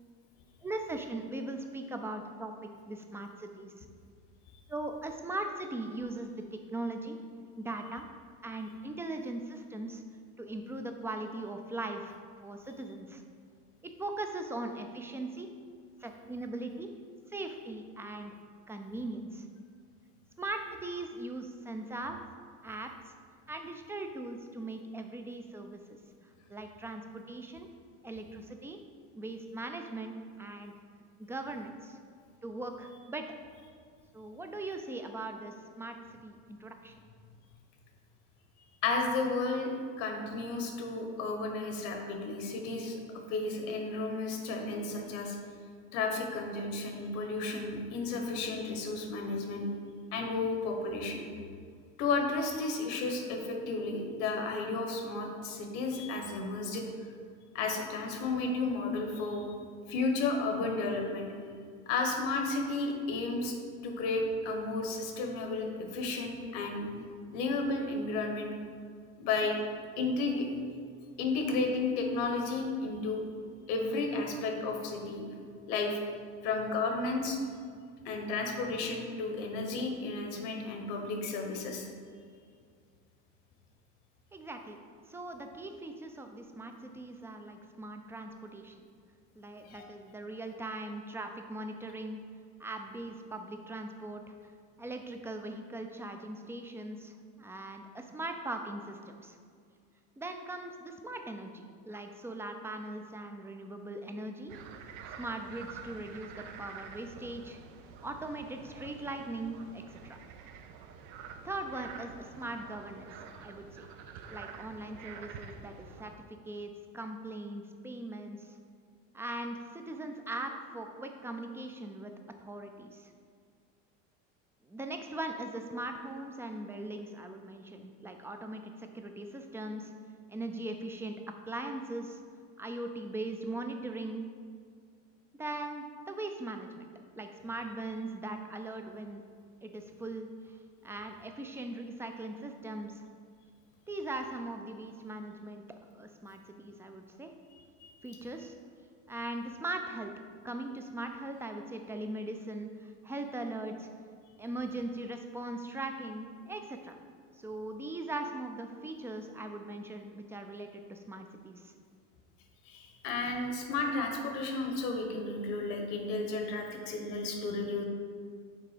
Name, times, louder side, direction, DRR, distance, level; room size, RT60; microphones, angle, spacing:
voice 1, 0.6-3.9 4.7-7.2 7.6-8.0 8.4-10.0 10.4-13.2 13.8-15.5 16.0-16.9 17.3-18.3 18.7-19.5 20.4-22.2 22.6-23.1 23.5-26.0 26.5-27.7 28.0-28.8 29.1-30.7 31.2-32.0 32.4-33.2 34.1-36.0 36.2-36.9 84.3-84.8 85.1-88.9 89.4-92.2 92.6-94.3 94.8-99.4 100.2-104.6 105.2-107.6 108.0-110.2 111.4-113.9 114.3-118.6 119.1-122.1 122.4-123.1 124.6-129.9 130.3-131.1 131.5-132.2 132.6-134.2 135.4-136.9 137.2-139.2 139.6-143.1 143.9-147.3 148.0-148.5 149.1-153.9 154.4-157.0 157.3-161.7, right 2 dB, 5° right, 5 dB, 0.4 m, -40 dB
voice 2, 38.8-43.0 43.3-45.4 45.9-49.7 50.1-51.3 52.0-56.8 57.5-59.5 59.9-61.3 61.9-63.6 63.8-66.9 67.3-68.5 69.2-69.6 70.0-70.5 71.2-73.2 73.7-75.2 75.7-76.0 76.4-77.4 78.0-81.9 89.6-89.9 147.8-147.9 162.7-167.8, left 3 dB, 70° left, 3 dB, 1.2 m, -33 dB
sound 1, 104.5-116.2, right 6 dB, 65° right, 0.6 m, -48 dB
5.9 x 3.7 x 5.0 m, 2.1 s
supercardioid pair, 100°, 36 cm